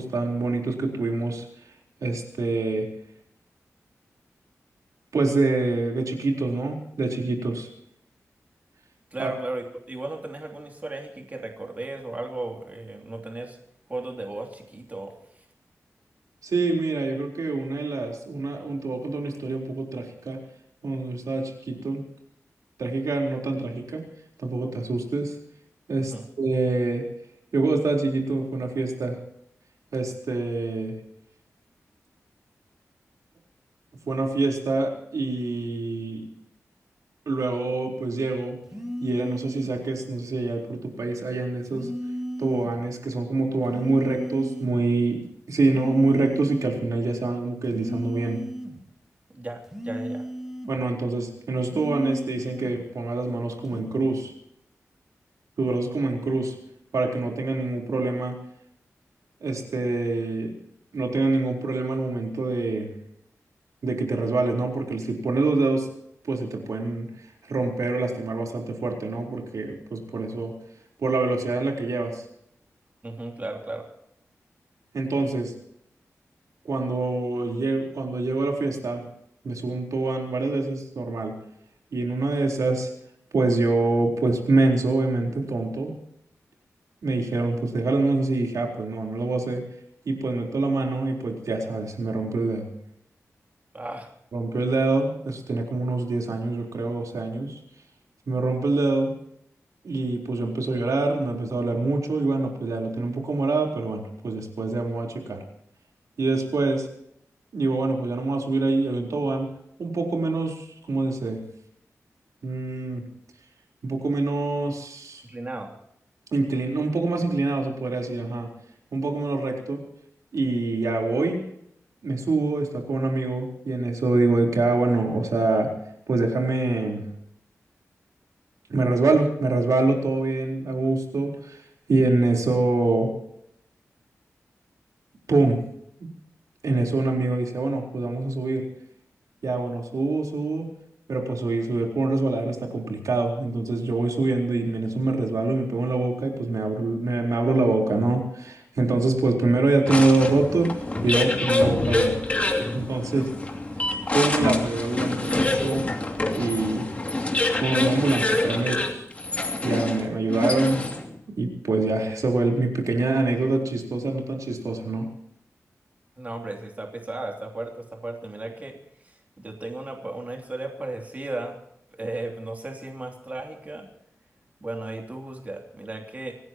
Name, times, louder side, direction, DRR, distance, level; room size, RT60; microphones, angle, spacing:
voice 1, 0.0-1.4 2.0-2.9 5.1-7.7 9.2-9.3 16.4-20.4 20.8-22.0 22.8-24.0 24.4-25.4 25.9-27.0 27.5-29.2 29.9-30.9 34.1-36.2 37.3-38.6 39.0-41.9 42.4-45.2 45.5-48.4 50.7-54.3 55.6-56.5 56.9-58.4 59.4-60.5 60.9-62.9 63.8-65.9 66.3-67.1 67.5-70.5 71.0-72.2 74.9-75.5 76.6-79.0 79.4-81.4 81.9-82.9 83.3-85.9 87.0-89.6 90.0-92.7 94.3-97.6 98.3-99.1 99.8-105.4 106.2-106.9 107.5-109.5 109.8-111.4 112.4-113.1 113.8-115.2 116.3-118.5 118.9-119.8 120.3-121.4 122.0-125.7 126.1-127.1 128.7-131.6 131.9-133.1 135.3-135.6 136.6-138.6 139.4-140.7 141.1-150.7 151.0-152.4 152.7-153.2 154.1-155.8 156.4-156.9 157.6-159.1 159.6-160.8 161.4-165.1, right 3 dB, 85° right, 1 dB, 4.2 m, -25 dB
voice 2, 9.1-13.6 13.9-15.1 26.0-26.3 49.3-50.2 73.0-73.9 93.7-94.1 115.3-115.7 153.0-153.1 166.2-168.8 169.4-171.6 172.0-173.9 174.6-176.4, right 2 dB, 30° right, 2 dB, 3.0 m, -35 dB
sound 1, 38.7-39.8 41.7-42.8 43.7-44.8 45.7-46.8 47.6-48.8 49.7-50.8 51.6-52.8 53.6-54.0, equal, 5° right, 3.3 m, -35 dB
sound 2, 149.8-161.1, left 2 dB, 25° left, 2.7 m, -26 dB
25.5 x 18.0 x 3.1 m, 0.73 s
wide cardioid pair, 135°, 6 cm